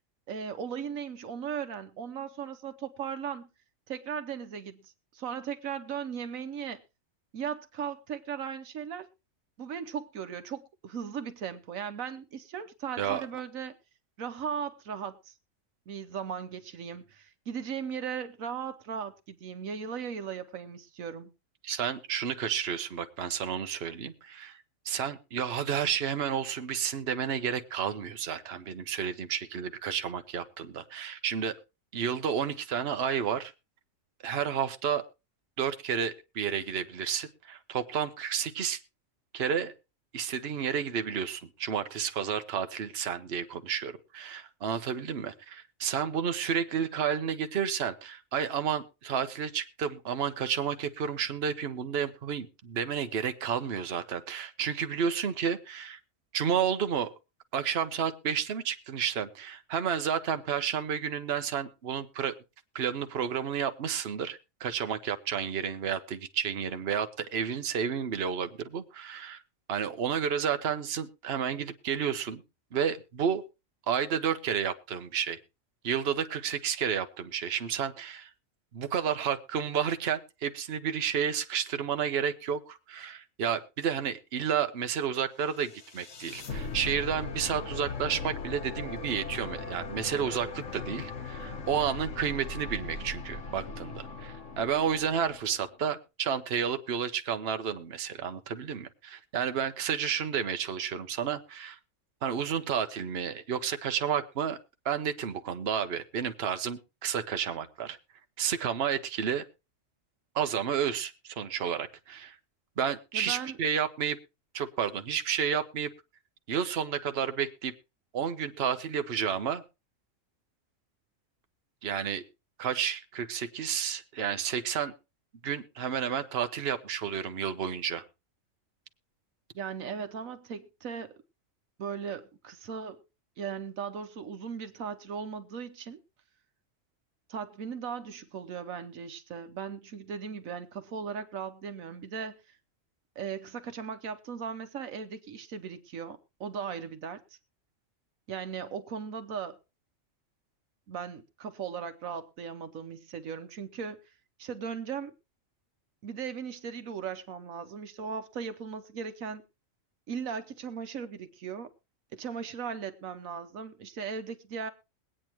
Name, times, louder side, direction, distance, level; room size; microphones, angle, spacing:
voice 1, 0.3-3.5 3.9-6.8 7.3-9.1 9.6-13.7 14.2-15.3 15.9-21.3 113.1-113.6 129.5-131.1 131.8-133.0 133.4-136.0 137.3-142.6 143.2-147.2 148.3-149.6 150.9-154.0 154.4-155.1 156.0-159.4 160.1-161.7 162.1-164.7, right 7 dB, 85° right, 1.3 m, -37 dB
voice 2, 21.6-24.6 24.8-31.5 31.9-33.5 34.2-35.0 35.6-38.8 39.3-39.7 40.1-56.0 56.3-57.1 57.5-62.3 62.7-69.4 69.7-72.4 72.7-73.4 73.9-75.4 75.8-78.3 78.7-101.8 102.2-104.6 104.8-108.0 108.4-109.4 110.3-112.3 112.8-114.2 114.5-115.9 116.5-117.7 118.1-119.6 121.8-122.2 122.6-124.9 125.4-128.0, right 8 dB, 55° right, 1.1 m, -31 dB
sound 1, 85.5-95.7, left 4 dB, 65° left, 1.6 m, -39 dB
22.0 x 8.8 x 3.0 m
omnidirectional pair, 1.4 m